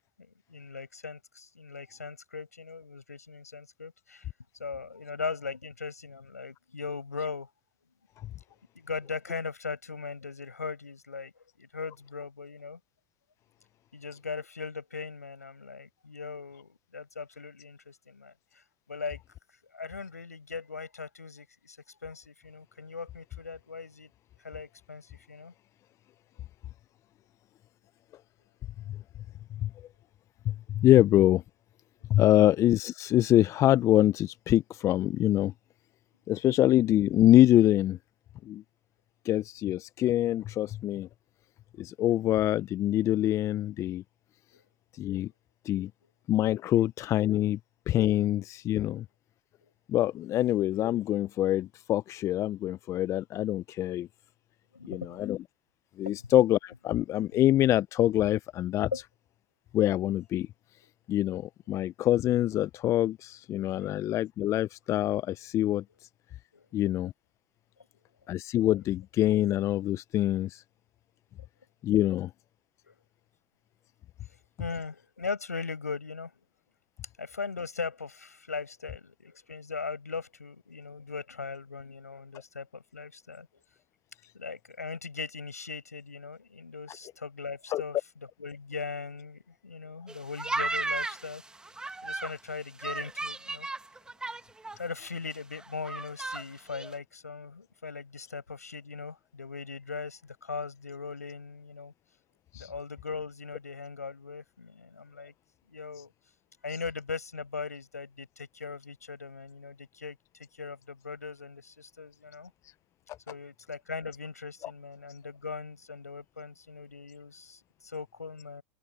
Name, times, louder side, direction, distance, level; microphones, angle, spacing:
voice 1, 0.2-4.3 4.6-7.5 8.8-12.8 13.9-19.2 19.7-24.1 24.4-25.5 44.5-44.6 49.6-49.7 54.7-55.3 56.0-56.3 58.9-59.0 63.8-63.9 66.5-66.7 72.8-72.9 74.3-76.4 77.2-83.6 84.3-88.0 88.4-91.4 92.0-93.7 94.7-101.9 102.5-105.3 105.7-106.1 106.6-112.5 113.3-118.6, left 4 dB, 90° left, 7.1 m, -39 dB
voice 2, 30.5-31.4 32.1-35.5 36.3-38.0 38.4-38.6 39.2-41.1 41.8-44.0 44.9-45.3 45.6-45.9 46.3-47.6 47.9-49.0 49.9-54.1 54.9-55.4 56.0-58.9 59.7-60.5 61.1-65.8 66.7-67.1 68.3-70.6 71.8-72.3 87.7-87.8 102.5-102.7, left 13 dB, 35° left, 0.7 m, -25 dB
sound 1, 90.1-92.3 92.8-94.8 95.0-95.1 95.3-96.4 96.7-96.9, right 2 dB, 10° right, 1.7 m, -34 dB
figure-of-eight pair, 85°, 8 cm